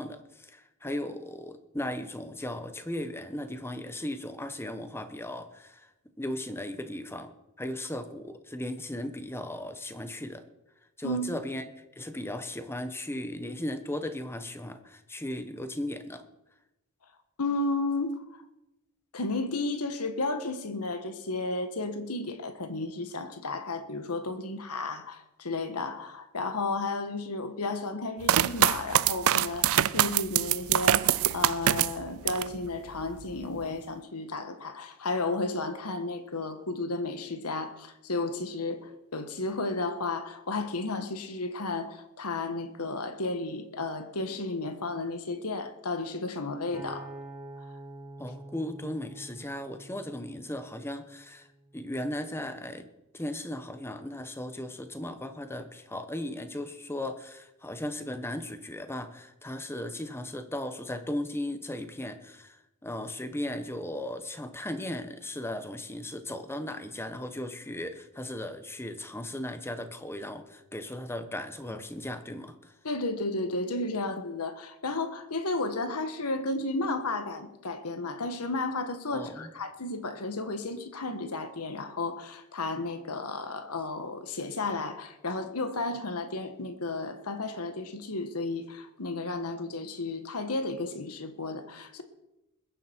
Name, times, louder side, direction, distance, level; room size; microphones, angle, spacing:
voice 1, 0.0-5.9 6.2-7.3 7.6-10.4 11.0-16.2 48.2-51.5 51.7-52.9 53.1-72.7 79.1-79.5, left 1 dB, 10° left, 1.1 m, -37 dB
voice 2, 11.0-11.4 17.4-18.2 19.1-47.1 72.8-92.0, left 2 dB, 90° left, 1.4 m, -33 dB
sound 1, 28.3-32.6 33.0-33.6, right 11 dB, 65° right, 0.4 m, -24 dB
Acoustic guitar, 46.7-51.1 51.7-51.9, right 2 dB, 10° right, 3.8 m, -46 dB
21.0 x 9.9 x 4.6 m
head